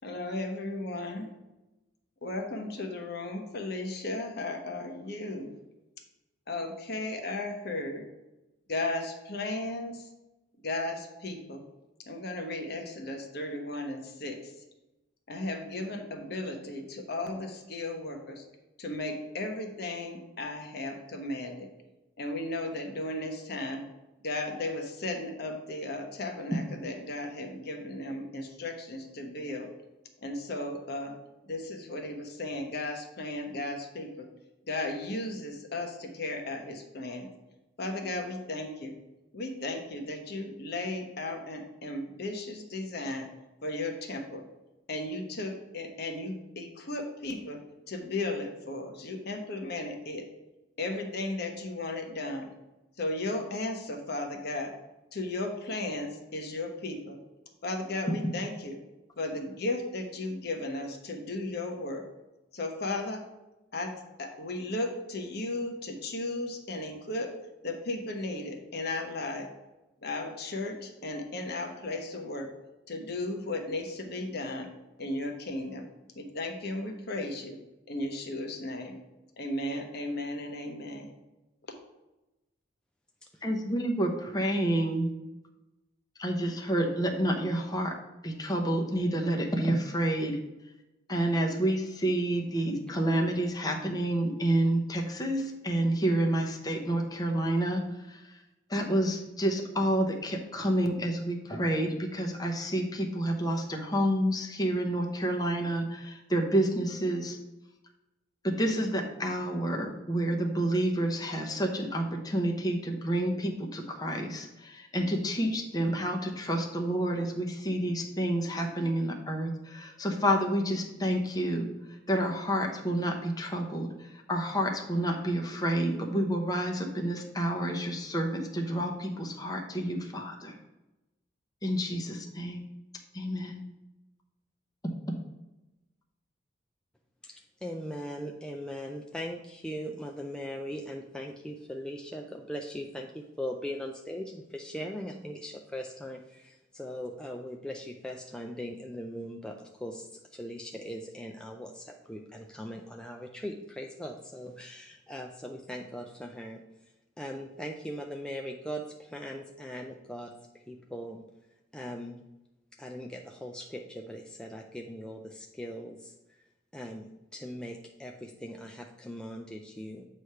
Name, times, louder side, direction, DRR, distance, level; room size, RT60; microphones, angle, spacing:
voice 1, 0.0-1.3 2.2-5.5 6.5-8.1 8.7-10.1 10.6-11.6 12.1-14.5 15.3-18.4 18.8-21.7 22.2-23.8 24.2-29.7 30.2-31.2 31.4-34.3 34.7-37.3 37.8-39.0 39.3-43.3 43.6-44.4 44.9-50.3 50.8-52.5 53.0-54.8 55.1-57.2 57.6-58.8 59.2-62.0 62.5-63.2 63.7-67.3 67.6-69.5 70.0-72.5 72.9-74.7 75.0-75.9 76.2-77.6 77.9-79.0 79.4-81.2, left 2 dB, 60° left, 3 dB, 1.0 m, -35 dB
voice 2, 83.4-85.1 86.2-87.9 88.2-90.4 91.1-98.4 98.7-107.4 108.4-121.7 122.1-130.6 131.6-132.6 133.1-133.6, right 1 dB, 20° left, 1 dB, 0.9 m, -29 dB
voice 3, 137.6-143.1 143.4-149.5 149.8-150.1 150.3-156.6 157.2-160.3 160.7-161.2 161.7-162.2 162.8-166.1 166.7-167.1 167.3-170.1, equal, 5° left, 1 dB, 0.4 m, -40 dB
7.9 x 3.2 x 5.6 m, 1.0 s
head